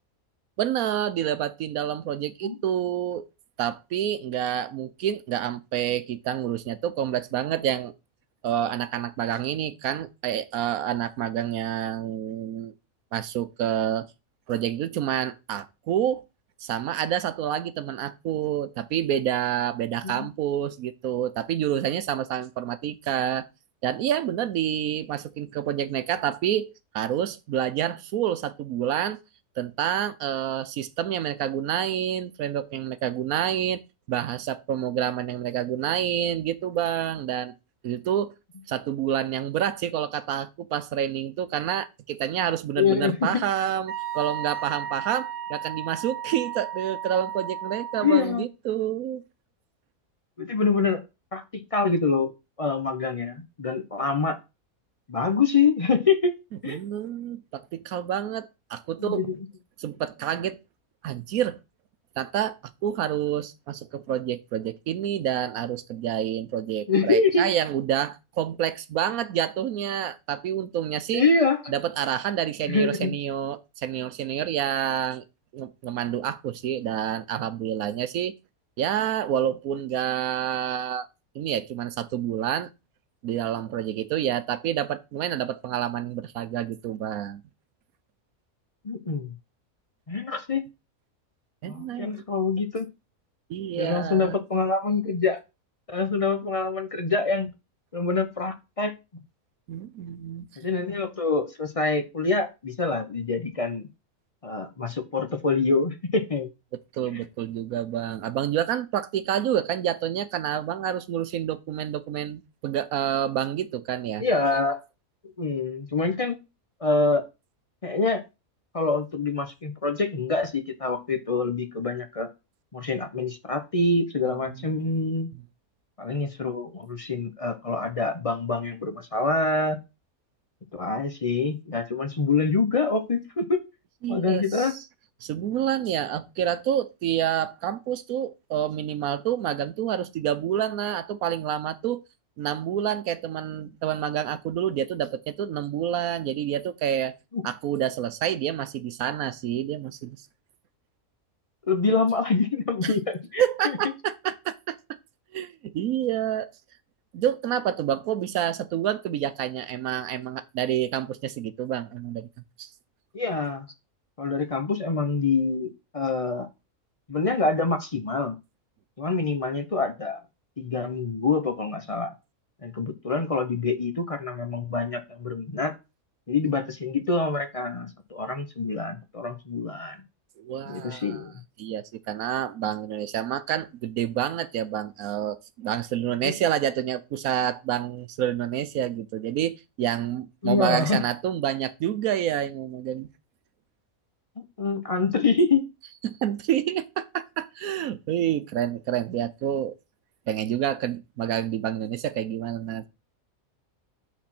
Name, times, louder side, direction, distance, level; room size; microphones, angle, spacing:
voice 1, 0.6-3.3 3.6-7.9 8.4-12.7 13.1-14.1 14.5-16.2 16.6-23.5 23.8-29.2 29.6-33.8 34.1-37.5 37.8-38.3 38.7-49.2 56.7-59.2 59.8-60.6 61.0-61.6 62.2-71.2 71.7-75.2 75.5-78.3 78.8-81.1 81.3-82.7 83.2-87.4 91.6-92.1 93.5-94.4 99.7-100.5 106.9-114.2 124.2-124.3 134.0-134.7 135.2-142.0 142.4-147.1 147.4-150.2 152.8-152.9 153.4-154.8 155.3-156.5 157.1-162.3 162.6-162.7 180.4-181.2 181.6-193.1 196.0-199.8 200.3-202.9, right 10 dB, 80° right, 1.1 m, -28 dB
voice 2, 42.8-43.4 48.0-48.5 50.4-51.0 51.3-52.3 52.6-54.4 55.1-56.3 56.6-56.8 59.0-59.4 66.9-67.5 71.1-71.7 72.7-73.1 88.8-89.3 90.1-90.6 91.7-92.9 93.8-95.4 95.9-97.5 97.9-98.9 100.6-103.9 104.4-106.5 107.1-107.3 114.2-114.8 115.4-116.4 116.8-117.2 117.8-118.2 118.7-122.3 122.7-125.3 126.0-129.8 130.7-133.6 134.1-134.7 147.3-147.4 151.7-153.8 163.1-163.7 164.2-166.5 167.1-168.4 169.0-170.2 170.6-172.1 172.6-175.7 176.3-180.0 180.7-181.4 186.2-186.3 190.4-191.0 194.4-195.6, left 4 dB, 40° left, 0.5 m, -25 dB
Wind instrument woodwind instrument, 43.9-48.3, right 9 dB, 55° right, 0.7 m, -34 dB
6.2 x 4.0 x 5.9 m
omnidirectional pair, 1.5 m